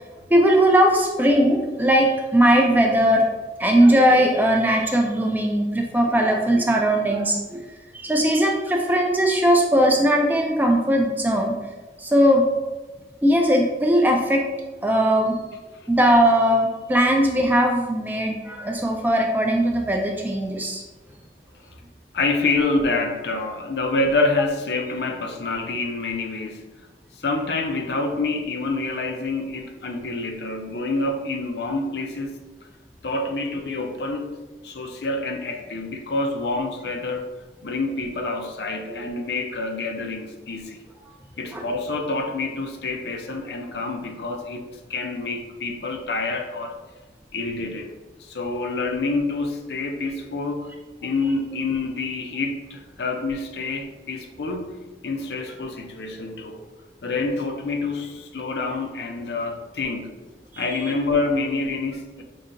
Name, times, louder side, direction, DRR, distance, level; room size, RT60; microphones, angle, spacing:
voice 1, 0.3-3.3 3.6-7.6 7.9-11.6 12.0-12.5 13.2-14.5 14.8-15.4 15.9-20.8 41.5-41.6 60.5-60.8, equal, 10° right, 1 dB, 0.3 m, -19 dB
voice 2, 22.1-26.6 27.2-32.4 33.0-34.3 34.6-37.3 37.6-40.8 41.4-46.8 47.3-47.9 48.2-50.7 51.0-54.8 55.0-56.6 57.0-60.1 60.6-62.2, left 3 dB, 70° left, 4 dB, 0.5 m, -27 dB
5.4 x 2.7 x 2.5 m, 1.2 s
head